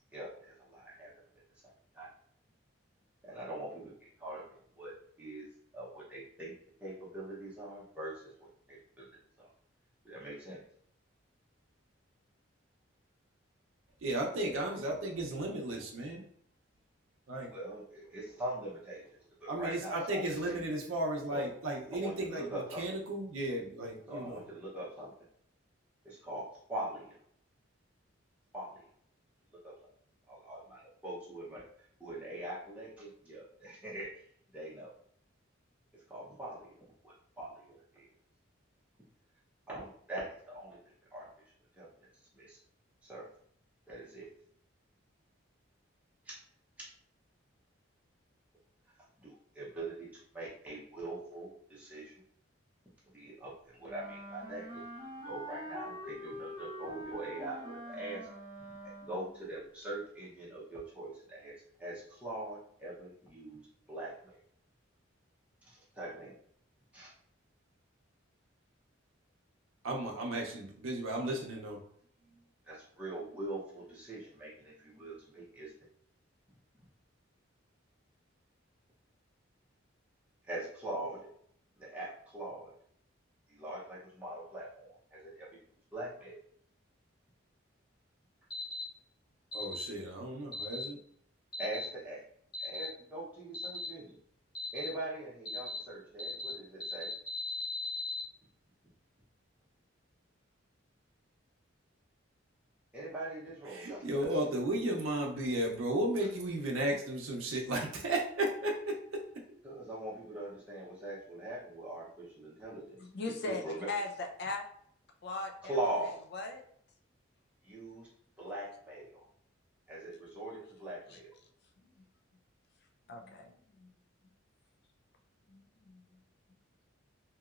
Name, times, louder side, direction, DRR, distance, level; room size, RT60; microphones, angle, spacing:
voice 1, 0.1-1.1 1.6-2.1 3.2-5.5 5.7-6.5 6.8-9.1 9.4-9.5 10.0-10.6 17.5-20.7 21.3-21.5 21.9-22.9 24.1-25.1 26.0-27.1 28.5-28.8 29.6-29.7 30.3-31.6 32.0-34.1 34.5-34.9 35.9-36.7 37.0-38.1 39.7-40.8 41.1-41.3 41.8-42.6 43.0-43.3 43.9-44.3 46.2-46.4 46.8-46.9 49.2-52.1 53.1-54.9 55.2-58.3 58.8-64.4 65.6-66.3 66.9-67.1 72.6-75.7 80.4-81.2 81.8-82.7 83.5-85.5 85.9-86.4 91.6-92.2 92.6-94.2 94.7-97.1 102.9-104.4 109.6-113.0 113.4-113.9 115.6-116.2 117.6-118.1 118.4-119.2 119.9-121.3, right 1 dB, 5° right, -8 dB, 0.7 m, -42 dB
voice 2, 14.0-16.2 17.3-17.5 19.5-24.4 69.8-71.8 89.5-91.0 103.7-108.7, right 1 dB, 85° right, 0 dB, 0.6 m, -34 dB
Wind instrument woodwind instrument, 53.8-59.4, equal, 25° right, 1.1 m, -45 dB
The Incredibles - Time Bomb Ticker, 88.5-88.8 89.5-89.8 90.5-90.8 91.5-91.8 92.5-92.8 93.5-93.9 94.5-94.9 95.5-95.8 96.2-96.5 96.8-98.2, left 2 dB, 25° left, 1.4 m, -38 dB
voice 3, 113.0-114.6 115.2-115.8 116.3-116.6 121.1-121.2 122.0-122.1 123.1-123.9 125.5-126.0, left 2 dB, 55° left, 4 dB, 0.4 m, -39 dB
2.8 x 2.8 x 2.4 m, 0.64 s
head